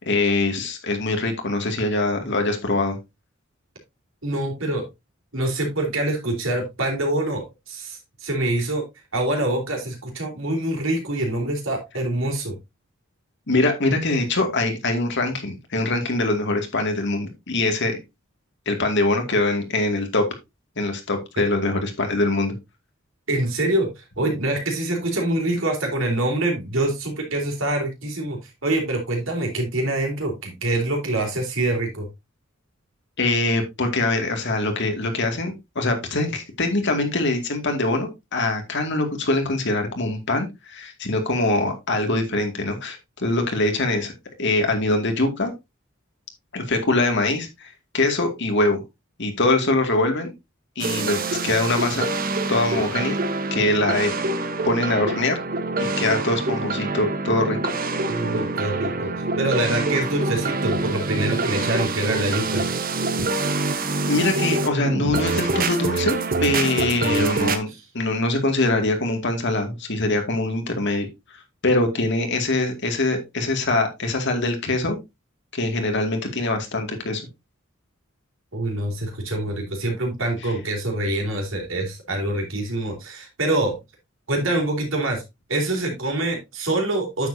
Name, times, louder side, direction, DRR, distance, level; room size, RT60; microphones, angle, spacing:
voice 1, 0.0-3.0 13.5-18.0 18.7-20.2 20.8-22.5 33.2-44.1 44.4-45.5 46.5-48.8 49.2-50.3 50.8-52.1 52.5-53.2 53.5-54.1 54.6-55.4 55.8-57.7 64.1-67.7 67.9-71.1 71.6-75.0 75.5-77.3, left 2 dB, 60° left, 5 dB, 2.3 m, -23 dB
voice 2, 4.2-4.9 5.3-8.8 9.1-12.5 23.3-32.1 58.1-62.6 78.5-83.8 84.3-85.2 85.5-87.3, right 1 dB, 70° right, 2 dB, 3.7 m, -25 dB
sound 1, 50.8-67.6, right 3 dB, 45° right, 1.1 m, -25 dB
9.4 x 7.7 x 2.8 m, 0.22 s
head